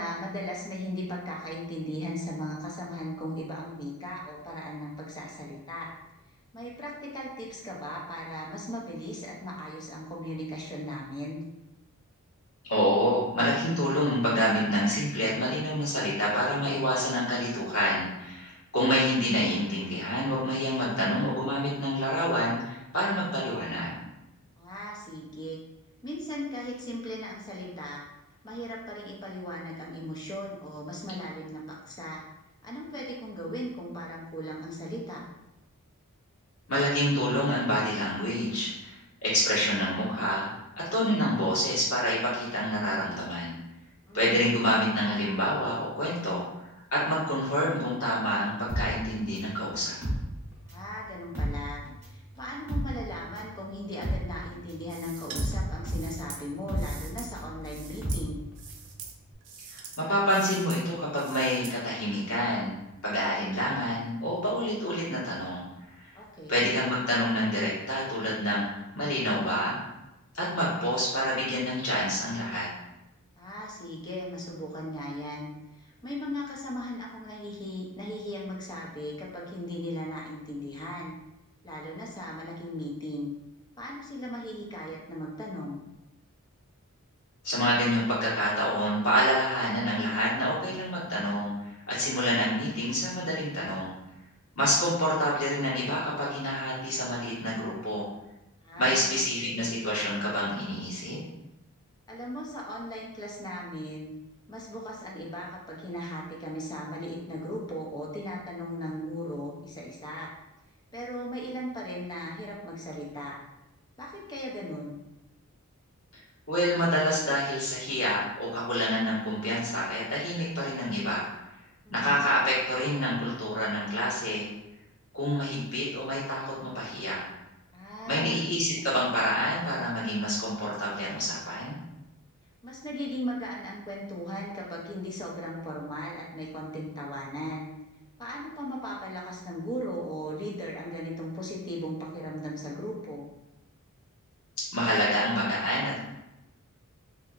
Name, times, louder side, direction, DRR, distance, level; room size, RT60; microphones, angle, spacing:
voice 1, 0.0-5.9 6.5-11.4 24.6-25.6 26.0-28.0 28.4-31.6 31.9-32.2 32.6-35.2 44.1-44.5 50.7-51.8 52.1-58.4 66.1-66.7 73.4-75.5 75.8-81.1 81.6-83.3 83.8-85.8 98.6-99.2 102.1-104.1 104.5-110.3 110.9-113.4 114.0-115.0 121.9-122.2 127.7-128.4 132.6-137.7 138.2-143.3, equal, 20° left, -2 dB, 0.6 m, -37 dB
voice 2, 12.7-23.9 36.7-39.0 39.2-40.5 40.9-43.5 44.1-50.0 59.7-62.8 63.0-65.7 66.0-66.1 66.5-69.8 70.3-72.7 87.4-93.9 94.5-98.0 98.8-101.2 116.1-116.2 116.5-121.3 121.9-124.5 125.1-127.3 128.1-131.7 144.7-146.0, equal, 70° left, -7 dB, 1.5 m, -28 dB
sound 1, 48.7-50.9 51.2-58.9 59.2-59.3, equal, 10° right, 1.0 m, -33 dB
sound 2, 54.9-55.5 55.9-57.3 57.6-58.3 58.5-59.1 59.4-60.0 60.3-60.8 61.2-61.7, right 5 dB, 55° right, 0.4 m, -44 dB
3.3 x 2.8 x 2.5 m, 0.93 s
head